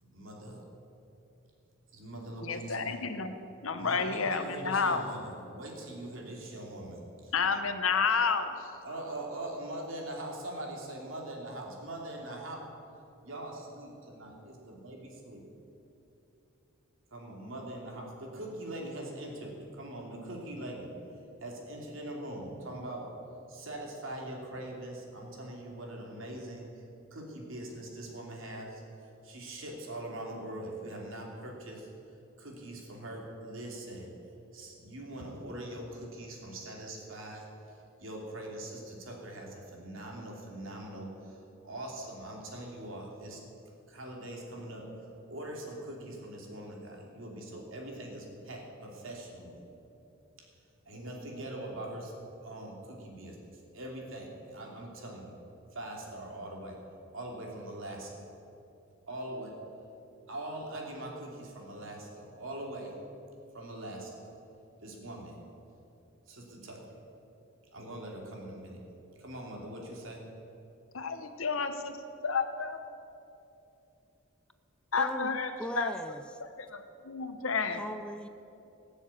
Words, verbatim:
Mother, is mother Yes, I located? am. I'm right here. I'm in the house. Wait till you hear this young woman. I'm in the house. Uh, uh, uh, mother in the house. Somebody say mother in the house. Mother in the house. Y'all sleep tonight. It's the baby sleep. Come on, mother in the house. The cookie lady has entered. Come on, the cookie lady has entered in the room. Talking about satisfy your cravings. I'm telling you what an amazing cookie business this woman has. She ships all around the world. If you have not purchased cookies from her, listen. You want to order your cookies from Satisfy Your Cravings. Sister Tucker has a phenomenal, phenomenal, awesome. I'm telling you all, it's holidays coming up. Order some cookies from this woman, guys. You will be so. Everything is packed professional. Ain't nothing ghetto about her um, cookie business. Everything, I, I'm telling you, five star all the way, all the way from Alaska, all the way. All I get my cookies from Alaska, all the way from Alaska. This woman, Sister Tucker. I'm gonna let her come in a minute. Come on, mother. What you say? How you doing, Sister Tucker? I'm blessed. Holy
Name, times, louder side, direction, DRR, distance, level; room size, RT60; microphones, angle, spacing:
voice 1, 0.0-0.6 1.9-3.0 3.8-7.3 8.8-12.6 13.2-15.4 17.1-20.9 21.4-23.1 23.5-26.8 27.1-31.9 32.4-34.1 34.5-43.4 43.9-49.6 50.4-50.5 50.8-55.4 55.7-56.8 57.1-58.3 59.1-59.5 60.3-63.0 63.5-64.3 64.8-65.4 66.3-67.0 67.7-68.8 69.2-70.2, right 1 dB, 75° right, -1 dB, 2.9 m, -42 dB
voice 2, 2.4-3.3 3.6-5.0 7.3-8.5 70.9-72.0 72.2-72.8 74.9-75.9 76.4-77.8, left 5 dB, 85° left, 8 dB, 1.1 m, -30 dB
voice 3, 75.0-75.3 75.6-76.4 77.7-78.3, left 1 dB, 5° left, 9 dB, 0.4 m, -38 dB
19.0 x 7.2 x 8.4 m, 2.8 s
head